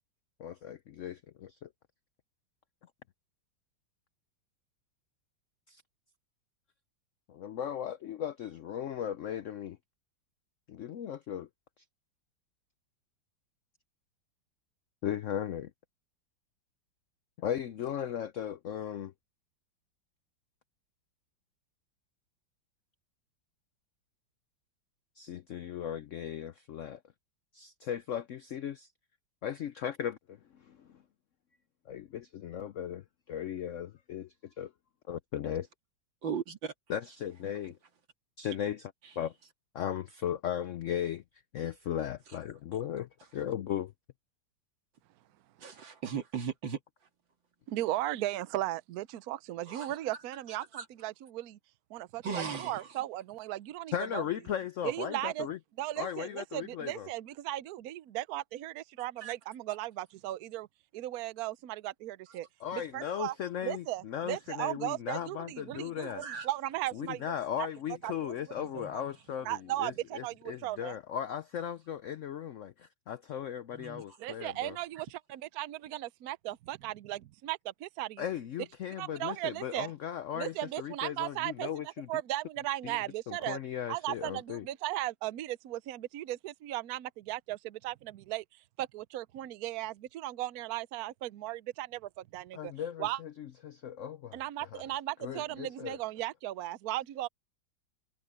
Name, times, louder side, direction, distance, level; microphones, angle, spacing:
voice 1, 0.4-1.7 5.7-5.8 7.3-9.8 10.7-11.5 15.0-15.7 17.4-19.1 25.2-27.0 27.5-28.9 29.4-31.0 31.9-34.7 35.1-35.7 36.9-37.8 38.4-39.3 39.7-41.2 41.5-43.9 53.9-55.6 56.0-57.1 62.6-66.3 66.9-74.8 78.2-82.1 82.8-84.7 92.5-94.4 94.7-94.8 95.2-96.0, left 9 dB, 85° left, 0.6 m, -37 dB
voice 2, 36.2-36.7 45.6-46.8 49.7-50.0 50.5-50.8 52.2-52.9 59.2-59.3 66.2-66.5 68.6-68.9 73.7-74.0, right 6 dB, 80° right, 2.9 m, -37 dB
voice 3, 47.7-51.6 51.9-54.2 54.8-55.5 55.8-60.7 60.9-62.5 62.7-63.3 63.6-67.2 67.6-67.7 68.0-68.3 68.9-69.0 69.4-70.9 74.2-78.2 79.0-79.9 80.3-83.6 83.9-88.4 88.8-92.7 93.0-93.2 94.3-97.3, right 15 dB, 65° right, 1.0 m, -36 dB
omnidirectional pair, 2.1 m